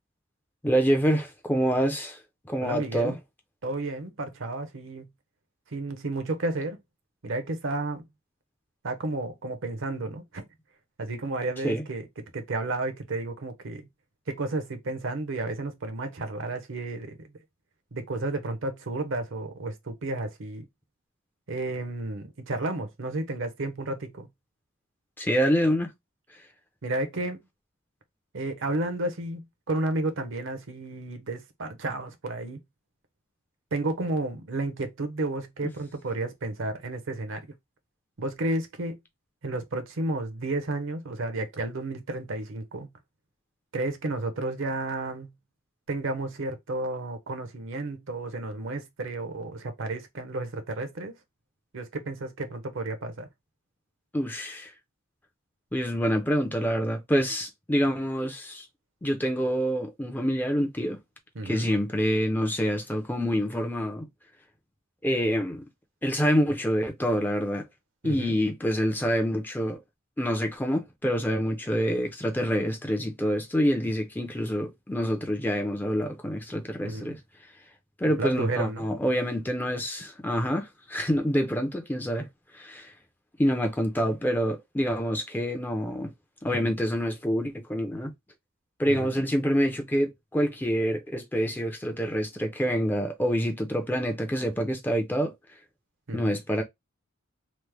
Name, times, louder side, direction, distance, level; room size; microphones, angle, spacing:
voice 1, 0.6-2.2 2.5-3.2 11.6-11.8 25.2-25.9 54.1-54.7 55.7-58.7 59.0-61.0 61.4-64.1 65.0-65.6 66.0-67.7 68.0-69.8 70.2-77.2 78.0-82.3 82.5-82.9 83.4-86.1 86.4-88.1 88.8-95.3 96.1-96.6, equal, 10° left, 0.4 m, -26 dB
voice 2, 2.6-3.2 3.6-5.1 5.7-6.8 7.2-8.0 8.8-10.5 11.0-13.9 14.3-17.3 17.9-20.7 21.5-24.3 26.8-27.4 28.3-32.6 33.7-37.5 38.2-39.0 39.4-42.9 43.7-45.3 45.9-51.1 51.7-53.3 61.3-61.7 68.0-68.4 76.8-77.2 78.2-78.8 88.9-89.2 96.1-96.4, right 2 dB, 60° right, 0.7 m, -32 dB
3.1 x 2.0 x 3.2 m
head